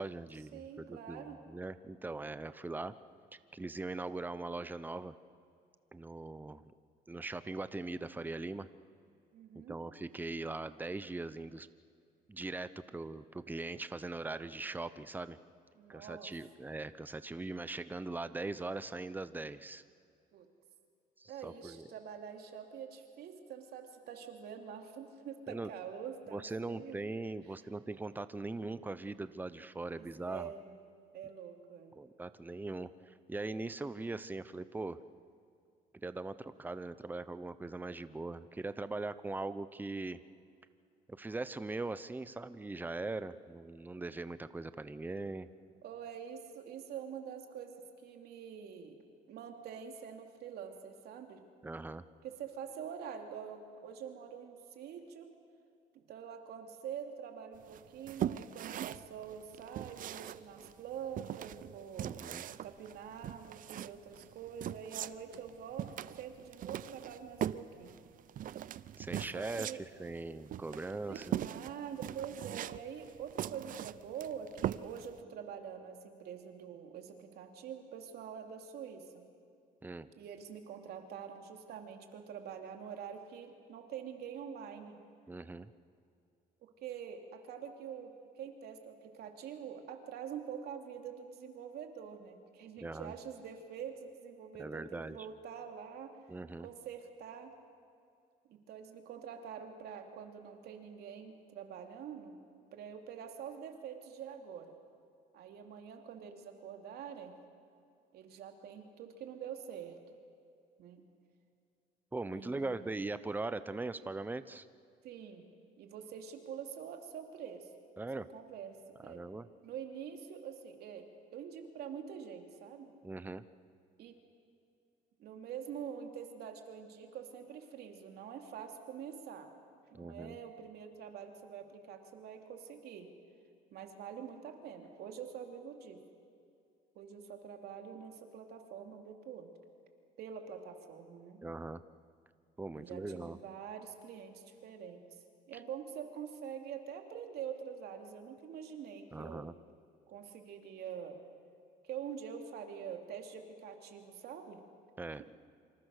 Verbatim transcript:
loja de Sim, produtos, claro. né? Então, é, eu fui lá, que eles iam inaugurar uma loja nova no, no Shopping Iguatemi da Faria Lima. Então, eu Uhum. fiquei lá dez dias indo direto pro, pro cliente, fazendo horário de shopping, sabe? Cansativo, Nossa, é, cansativo demais. Chegando lá dez horas, saindo às dez. putz. É, Só e por... trabalhar em shopping é difícil, você não sabe se tá chovendo lá, se Você tá não, calor, se tá você não frio. tem, você não tem contato nenhum com a vida do lado de fora, é Isso bizarro. é, é louco, é. Contato nenhum. E aí nisso eu vi assim, eu falei, pô, queria dar uma trocada, né? Trabalhar com alguma coisa mais de boa. Eu queria trabalhar com algo que eu fizesse o meu assim, sabe? E já era. Não, não dever muita coisa pra ninguém. Ou é isso, isso é uma das coisas que me mantém sendo freelancer, sabe? Aham. Porque você faz seu horário. Igual hoje eu moro em um sítio, então eu acordo cedo, trabalho um pouquinho, aí quando tá sol eu saio, mexo nas plantas, vou capinar, vou fazer outras coisas, aí à noite eu volto, sento de novo, trabalho mais um pouquinho. Sem chefe, E sem cobrança. nada, pois é. E aí, outra coisa que é boa, que hoje eu estou trabalhando nessa empresa do esse aplicativo, o pessoal é da Suíça. Hum, E eles me contrataram justamente para eu trabalhar no horário que não tem ninguém online. uhum. Porque acaba que o, quem testa o aplicativo atrasa um pouco a vida do desenvolvedor, né? Porque a gente Aham. acha os defeitos, o É desenvolvedor tem que verdade. voltar lá, Uhum. consertar. Então eles me contrataram para quando não tem ninguém trabalhando, para eu pegar só os defeitos de agora. Aí amanhã, quando eles acordarem, eles já têm tudo que não deu certo, né? Pô, muito legal isso daí. E E é por hora também os pagamentos? sim, e você estipula seu, seu preço, você Sério? conversa. É. Caramba. No início, assim, é, eu indico para muita gente, sabe? Uhum. E no mesmo intensidade que eu indico, eu sempre friso, não é fácil começar. Não Uhum. é o primeiro trabalho que você vai aplicar que você vai conseguir, mas vale muito a pena. Hoje eu só vivo disso. Hoje eu só trabalho nessa plataforma vez por outra, pela plataforma, né? Aham. Pô, E muito já tive legal. vários clientes diferentes. E é bom que você consegue até aprender outras áreas. Eu nunca imaginei que Aham. eu conseguiria, que um dia eu faria teste de aplicativo, sabe? É.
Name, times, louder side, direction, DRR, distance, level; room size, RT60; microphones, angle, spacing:
voice 1, 0.0-2.9 3.5-5.1 5.9-6.6 7.1-8.7 9.5-11.7 12.3-15.4 15.9-19.8 21.2-21.9 25.5-25.7 26.3-30.5 32.0-35.0 36.0-40.2 41.1-45.5 51.6-52.0 62.0-62.4 69.0-71.4 79.8-80.1 85.3-85.7 92.8-93.1 94.6-95.3 96.3-96.7 112.1-114.7 118.0-118.3 119.1-119.5 123.0-123.4 129.9-130.4 141.4-141.8 142.6-143.4 149.1-149.5 155.0-155.2, right 2 dB, 10° right, 13 dB, 0.8 m, -41 dB
voice 2, 0.5-1.4 9.3-9.7 15.8-16.3 20.3-20.5 21.3-27.0 30.0-30.7 31.1-31.9 45.8-49.0 49.3-51.4 52.2-55.3 55.9-62.2 62.6-67.9 69.3-69.8 71.1-79.2 80.2-85.0 86.6-96.2 96.6-97.5 98.5-102.3 102.7-104.7 105.3-107.3 108.1-110.0 110.8-111.0 112.3-112.9 115.0-115.4 115.8-117.7 118.3-119.2 119.6-121.1 121.3-122.9 124.0-124.2 125.2-129.5 129.9-133.1 133.7-136.0 136.9-139.5 140.2-141.4 142.7-145.0 145.5-149.5 150.1-151.2 151.8-154.6, right 8 dB, 70° right, 4 dB, 3.0 m, -46 dB
sound 1, 57.7-75.2, right 11 dB, 55° right, 0.7 m, -41 dB
27.5 x 26.0 x 6.7 m, 2.4 s
cardioid pair, 110°, 17 cm